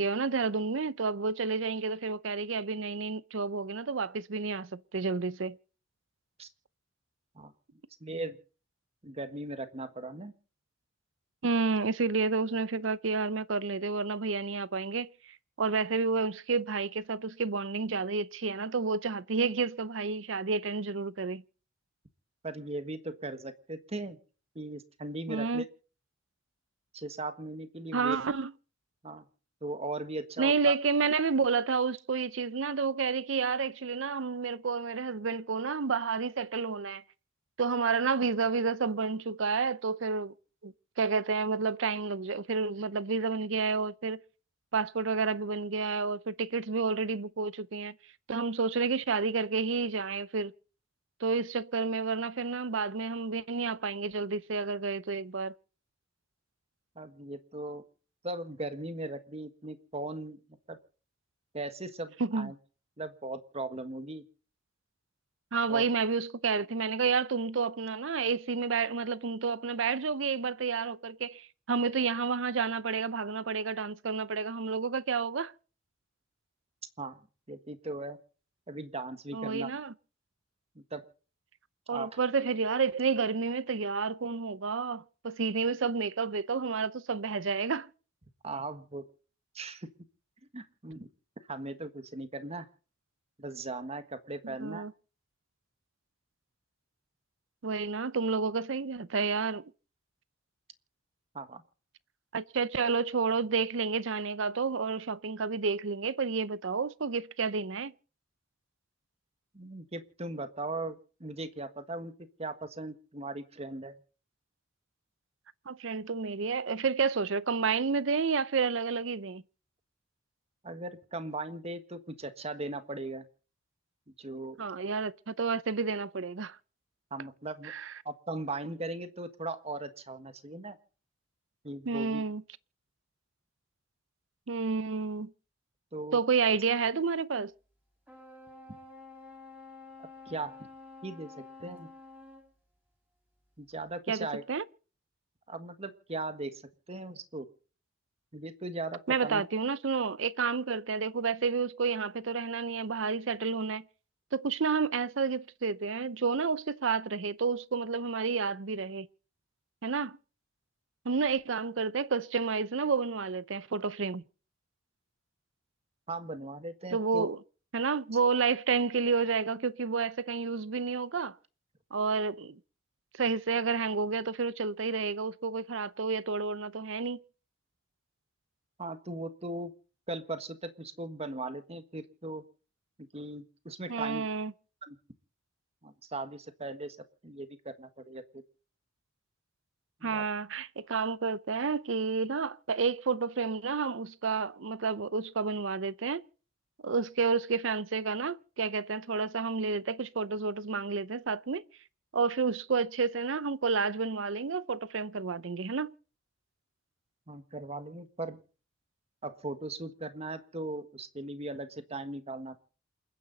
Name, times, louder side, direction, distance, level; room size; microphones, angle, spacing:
voice 1, 0.0-5.6 11.4-15.1 15.6-21.4 25.3-25.6 27.9-28.5 30.4-37.0 37.6-40.3 40.6-44.2 44.7-47.9 48.3-50.5 51.2-55.5 62.2-62.5 65.5-75.5 79.3-79.9 81.9-87.9 94.4-94.9 97.6-99.6 102.3-107.9 115.7-119.4 124.6-126.6 127.6-127.9 131.9-132.4 134.5-135.3 136.1-137.5 144.1-144.6 149.1-153.8 154.3-159.1 159.8-160.2 161.0-164.2 166.9-167.4 167.7-171.3 171.9-172.6 173.2-177.2 183.9-184.5 190.0-196.2 196.8-201.6 202.1-205.9, right 5 dB, 70° right, 0.6 m, -30 dB
voice 2, 8.0-8.4 9.0-10.3 22.4-24.2 24.5-25.6 26.9-28.2 29.0-29.2 29.6-30.7 56.9-57.8 58.2-60.4 60.7-60.8 61.5-62.5 63.0-64.2 65.7-65.8 77.0-77.2 77.5-78.2 78.7-79.7 80.7-81.0 81.9-82.1 88.4-89.0 89.5-89.9 90.5-91.1 91.5-92.7 93.4-94.9 101.3-101.6 109.5-112.1 112.4-113.9 120.6-123.3 124.2-124.6 127.1-127.7 128.0-130.8 131.6-132.2 135.9-136.2 140.3-140.6 141.0-141.3 141.6-141.9 143.6-144.4 145.5-146.6 146.9-147.5 148.3-149.4 166.1-167.3 178.8-179.7 180.1-182.4 183.1-184.3 184.8-185.0 185.8-187.0 187.2-188.4 190.0-190.3 207.3-208.4 209.2-212.6, right 2 dB, 30° right, 1.5 m, -38 dB
sound 1, 138.1-142.5, left 3 dB, 10° right, 5.9 m, -50 dB
28.5 x 10.0 x 4.0 m
head